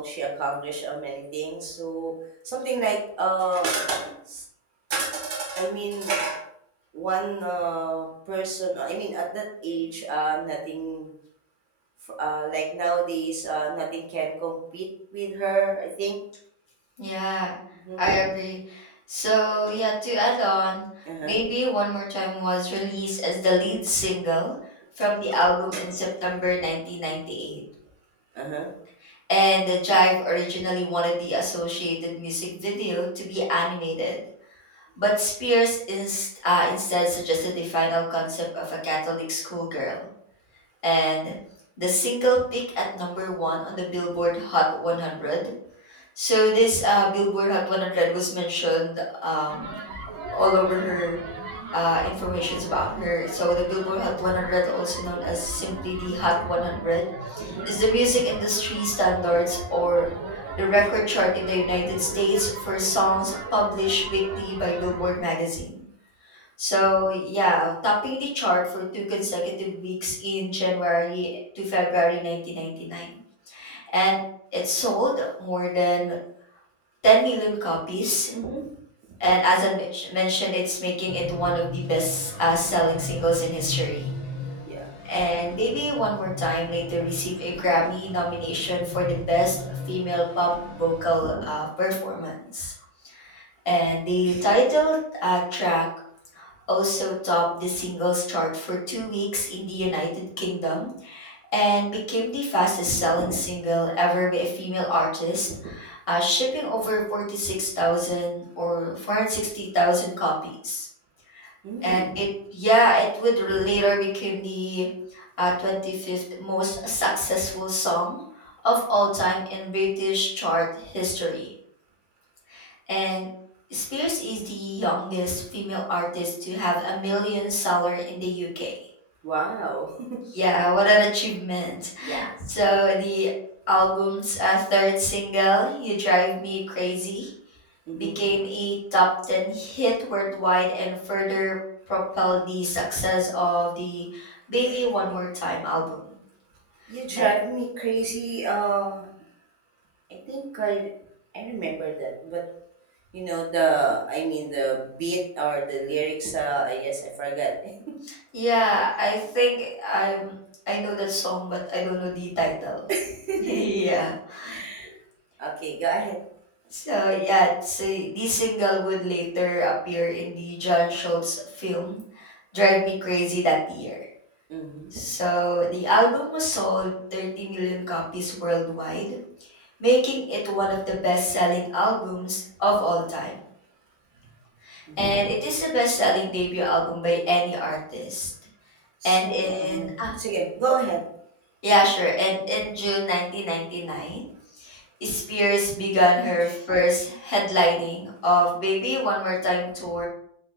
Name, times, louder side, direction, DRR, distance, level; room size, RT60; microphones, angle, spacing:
voice 1, 0.0-2.1 2.4-4.4 4.9-6.5 6.9-11.1 12.2-14.9 15.1-16.2 17.8-18.2 21.1-21.4 25.7-25.8 28.3-28.7 57.4-57.7 78.3-78.6 84.6-84.9 87.1-87.2 91.2-91.4 94.2-94.5 103.2-103.3 105.5-105.7 111.6-112.1 129.2-130.2 132.0-132.3 137.9-138.2 144.6-144.8 146.9-149.1 150.1-150.9 151.3-152.4 153.1-157.9 162.9-163.7 164.5-165.0 165.4-166.2 174.5-174.9 184.9-185.1 189.0-191.0 192.5-192.6, right 5 dB, 70° right, -1 dB, 1.3 m, -28 dB
voice 2, 17.0-17.6 18.0-24.6 25.0-27.6 29.0-34.2 35.0-40.0 40.8-41.3 41.8-45.5 45.9-49.8 50.3-51.2 51.7-65.8 66.3-71.3 71.5-73.2 73.5-74.2 74.5-76.2 77.0-78.4 79.2-84.1 85.1-89.6 89.9-92.7 93.0-95.8 96.3-110.9 111.3-111.5 111.8-121.5 122.5-123.3 123.7-128.7 130.3-133.3 133.7-137.3 137.9-141.5 141.9-146.0 147.2-147.3 158.0-160.3 160.7-162.8 163.4-164.9 166.7-174.0 174.9-179.2 179.8-183.3 184.6-188.3 189.0-190.2 191.6-194.3 194.6-200.1, equal, 65° left, -4 dB, 1.7 m, -24 dB
sound 1, 49.5-65.2, right 3 dB, 85° right, 1.5 m, -36 dB
HV-longtrainidea, 81.1-91.2, left 2 dB, 85° left, 1.6 m, -36 dB
4.0 x 2.5 x 2.2 m, 0.67 s
omnidirectional pair, 2.2 m